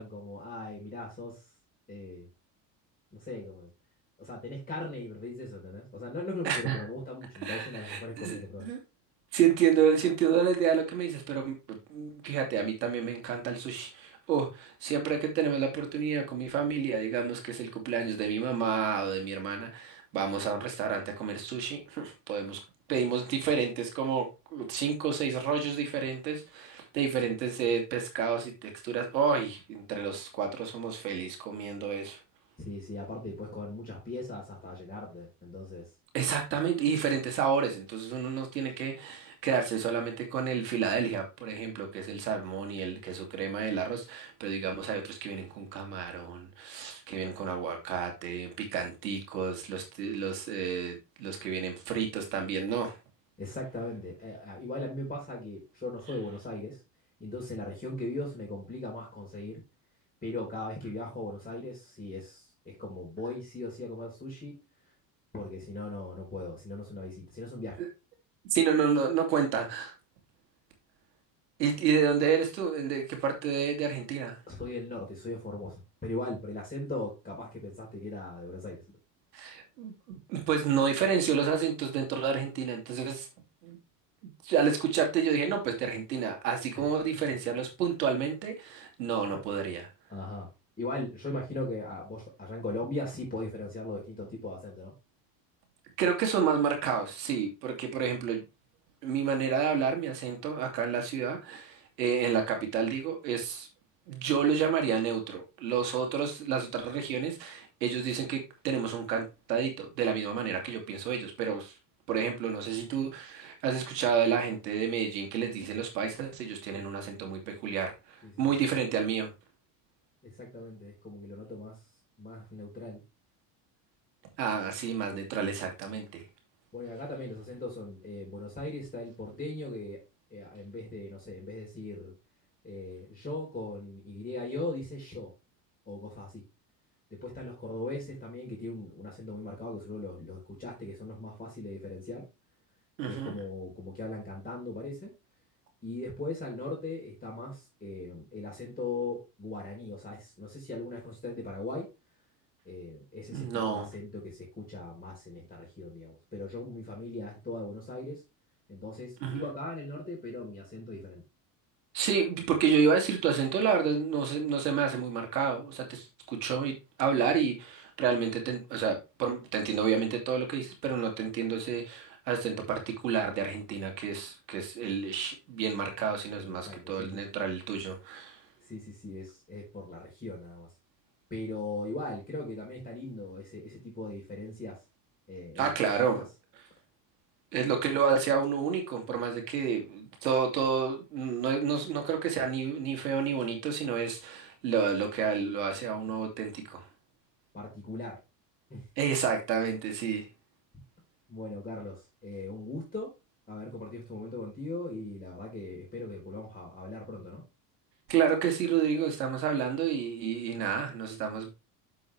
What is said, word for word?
como, ay, mirá, sos, eh, no sé, como, o sea, tenés carne y preferís eso, ¿entendés? O sea, no, no creo que quiero, pero me gusta mucho, me parece una de las mejores comidas que probé. Sí entiendo, sí entiendo la idea de lo que me dices, pero mm, fíjate, a mí también me encanta el sushi. O siempre que tenemos la oportunidad con mi familia, digamos que es el cumpleaños de mi mamá o de mi hermana, vamos a un restaurante a comer sushi. Podemos, pedimos diferentes, como cinco o seis rollos diferentes, de diferentes eh, pescados y texturas. ¡Ay! Entre los cuatro somos felices comiendo eso. Sí, sí, aparte después con muchas piezas hasta llenarte, entonces, Exactamente, y diferentes sabores. Entonces uno no tiene que quedarse solamente con el Philadelphia, por ejemplo, que es el salmón y el queso crema del arroz, pero digamos hay otros que vienen con camarón, que vienen con aguacate, picanticos, los, ti- los, eh, los que vienen fritos también, ¿no? exactamente. Eh, ah, igual a mí me pasa que yo no soy de Buenos Aires, y entonces en la región que vivo se me complica más conseguir, pero cada vez que viajo a Buenos Aires, sí es, es como voy sí o sí a comer sushi, porque si no, no, no puedo, si no, no es una visita, si no es un viaje. Sí, no, no, no, no cuenta. ¿Y, y de dónde eres tú? ¿De qué parte de, de Argentina? Soy del norte, soy de Formosa, pero igual, por el acento, capaz que pensaste que era de Buenos Aires. Pues no diferenció los acentos dentro de Argentina, entonces al escucharte yo dije, no, pues de Argentina, así como diferenciarlos puntualmente, no, no podría. Ajá. Igual, yo imagino que ah, vos allá en Colombia sí podés diferenciar los distintos tipos de acento, ¿no? Creo que son más marcados, sí, porque por ejemplo, mi manera de hablar, mi acento acá en la ciudad, eh, en la capital digo, es, yo lo llamaría neutro. Los otros, las otras regiones, ellos dicen que tenemos un cantadito, de la misma manera que yo pienso ellos, pero por ejemplo, no sé si tú has escuchado de la gente de Medellín que les dicen los paisas, ellos tienen un acento muy peculiar, Sí, sí. muy diferente al mío. Exactamente, es como que lo noto más, más neutral. Ah, sí, más neutral, exactamente. Bueno, acá también los acentos son, eh, en Buenos Aires está el porteño que eh, en vez de, no sé, en vez de decir eh, yo con Y o dice yo, o cosas así. Después están los cordobeses también, que tienen un, un acento muy marcado, que seguro los, los escuchaste, que son los más fáciles de diferenciar, que es Ujú. como, como que hablan cantando, parece. Y después al norte está más eh, el acento guaraní, o sea, es- no sé si alguna vez conociste de Paraguay, eh, ese es como el No. acento que se escucha más en esta región, digamos. Pero yo, mi familia es toda de Buenos Aires, entonces vivo Ujú. acá en el norte, pero mi acento es diferente. Sí, porque yo iba a decir tu acento, la verdad, no se, no se me hace muy marcado. O sea, te escucho y- hablar y realmente te, o sea, por- te entiendo obviamente todo lo que dices, pero no te entiendo ese acento particular de Argentina que es, que es el sh bien marcado, sino es más que Exacto, todo el sí. neutral el tuyo. Sí, sí, sí, es, es por la región nada más. Pero igual, creo que también está lindo ese, ese tipo de diferencias eh, Ah, entre claro. personas. Es lo que lo hace a uno único, por más de que todo, todo, no, no, no creo que sea ni, ni feo ni bonito, sino es lo, lo que a- lo hace a uno auténtico. Particular. Exactamente, sí. Bueno, Carlos, eh, un gusto haber compartido este momento contigo y la verdad que espero que volvamos a a hablar pronto, ¿no? Claro que sí, Rodrigo, estamos hablando y, y, y nada, nos estamos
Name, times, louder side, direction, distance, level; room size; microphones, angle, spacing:
voice 1, 0.0-1.4 1.9-2.3 3.1-3.7 4.2-8.7 32.6-35.9 53.4-56.8 57.2-59.6 60.2-64.6 65.3-67.8 74.5-78.8 86.8-86.9 87.1-87.3 90.1-90.5 90.8-94.9 116.7-116.9 118.2-118.3 120.2-121.8 122.2-123.0 126.7-130.0 130.3-132.2 132.6-135.3 135.9-136.4 137.1-142.2 143.0-145.1 145.8-151.9 152.6-158.2 158.7-161.2 176.3-177.3 178.6-180.7 181.3-184.8 185.3-186.2 197.5-198.2 198.7-198.8 201.3-203.1 203.5-207.4, left 2 dB, 20° left, 4.3 m, -39 dB
voice 2, 6.4-6.8 7.4-8.8 9.3-22.6 22.9-32.2 36.1-53.0 67.8-67.9 68.5-69.9 71.6-74.4 79.3-83.3 83.6-83.8 84.4-89.8 96.0-98.4 99.0-103.7 104.1-111.7 112.1-119.3 124.4-126.2 143.0-143.4 153.3-153.9 159.2-159.4 161.9-166.7 167.0-178.4 185.6-186.2 187.5-196.9 199.0-200.3 208.1-211.5, right 7 dB, 90° right, 2.8 m, -30 dB
7.9 x 7.4 x 3.4 m
supercardioid pair, 90°, 48 cm